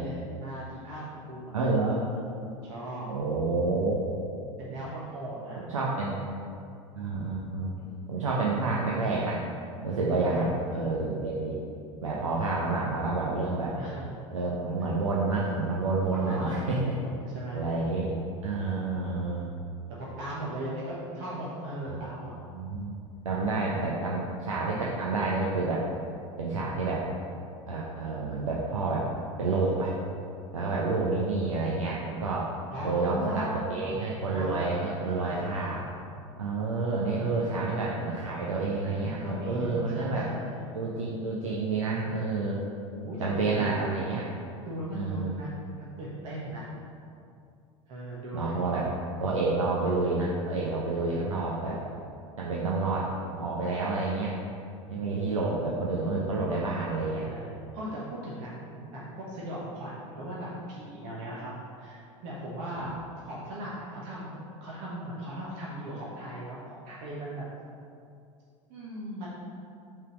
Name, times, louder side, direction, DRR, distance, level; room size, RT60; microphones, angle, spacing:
voice 1, 0.0-1.7 1.9-2.1 2.6-3.1 4.3-5.6 7.8-8.3 10.2-10.5 13.7-14.0 16.0-17.6 18.5-18.9 19.9-22.3 23.4-23.7 32.7-35.3 37.0-37.4 38.9-40.6 43.0-43.9 44.6-46.7 47.9-48.8 51.1-51.5 57.2-61.5 61.8-63.0 63.2-67.5 68.7-69.3, right 1 dB, 55° right, -6 dB, 1.2 m, -38 dB
voice 2, 1.5-2.0 3.1-4.1 5.7-6.3 6.9-7.8 8.1-9.4 9.8-11.6 12.0-13.8 14.3-16.8 17.5-18.2 18.4-19.5 21.8-22.0 22.5-22.9 23.2-25.9 26.4-27.1 27.7-29.1 29.4-29.9 30.5-32.5 32.8-35.8 36.4-40.3 40.7-42.6 43.2-44.3 44.9-45.4 48.3-48.9 49.2-51.8 52.4-53.1 53.4-54.4 54.9-57.3, right 3 dB, 85° right, -4 dB, 0.6 m, -29 dB
5.5 x 3.6 x 4.8 m, 2.4 s
hypercardioid pair, 80°, 16 cm